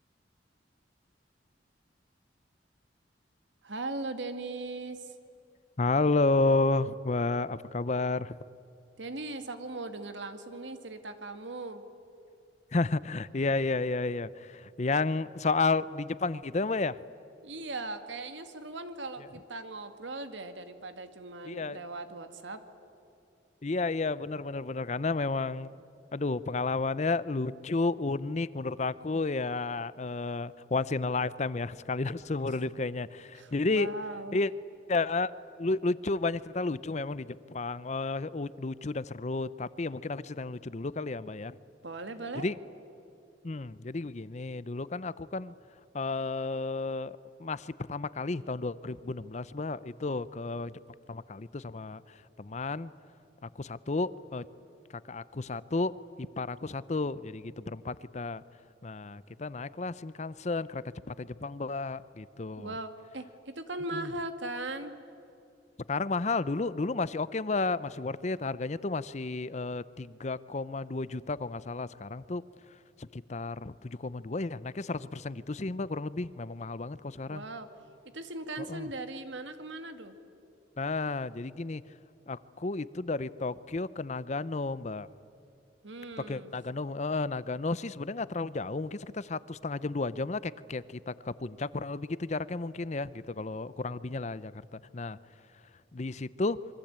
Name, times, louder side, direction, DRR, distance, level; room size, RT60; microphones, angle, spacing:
voice 1, 3.6-5.1 9.0-11.8 17.4-22.6 33.3-34.4 41.8-42.5 62.6-64.9 77.3-77.7 78.1-80.1 85.8-86.5, right 2 dB, 80° right, 8 dB, 2.1 m, -39 dB
voice 2, 5.8-8.4 12.7-17.0 21.4-21.8 23.6-25.7 26.1-33.9 34.3-34.5 34.9-35.3 35.6-41.6 42.4-42.6 43.4-45.5 45.9-50.7 51.1-52.9 53.6-54.4 55.1-56.0 56.4-58.4 58.8-62.7 63.9-64.1 65.9-72.4 73.0-77.4 78.6-78.9 80.8-81.8 82.3-85.1 86.3-95.2 95.9-96.6, left 3 dB, 40° left, 17 dB, 0.6 m, -32 dB
27.0 x 23.5 x 8.9 m, 2.7 s
head